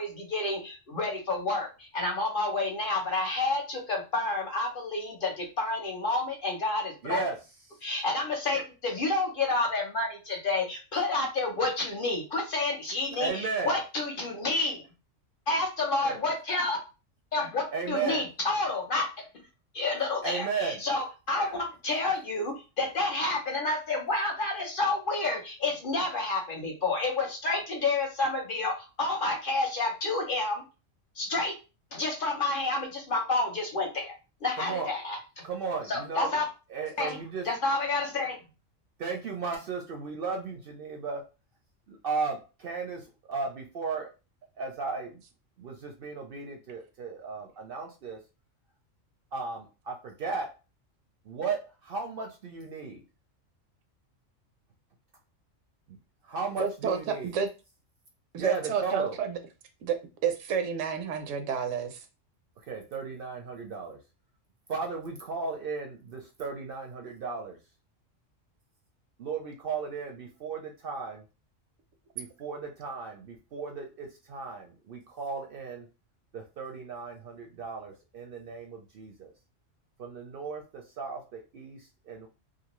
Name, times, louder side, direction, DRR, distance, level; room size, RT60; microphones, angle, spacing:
voice 1, 0.0-7.2 7.8-14.8 15.5-16.8 17.3-19.1 19.7-30.6 31.2-31.5 31.9-34.1 34.4-35.2 35.9-36.4 37.0-37.2 37.4-38.4, left 2 dB, 50° left, 1 dB, 0.8 m, -29 dB
voice 2, 7.0-7.4 13.2-13.8 16.0-16.2 17.7-18.3 20.2-20.8 34.6-34.9 35.4-36.3 36.7-37.5 39.0-41.2 41.9-44.1 44.6-45.2 45.6-48.2 49.3-50.5 51.3-53.0 55.9-56.0 56.3-57.3 58.4-59.2 62.7-64.0 64.7-67.6 69.2-71.2 72.2-75.9 76.3-79.3 80.0-82.3, right 5 dB, 60° right, 2 dB, 0.6 m, -35 dB
voice 3, 56.6-57.5 58.3-59.4 59.8-60.0 60.2-62.1, right 7 dB, 85° right, 7 dB, 1.0 m, -30 dB
2.6 x 2.5 x 2.9 m, 0.31 s
omnidirectional pair, 1.3 m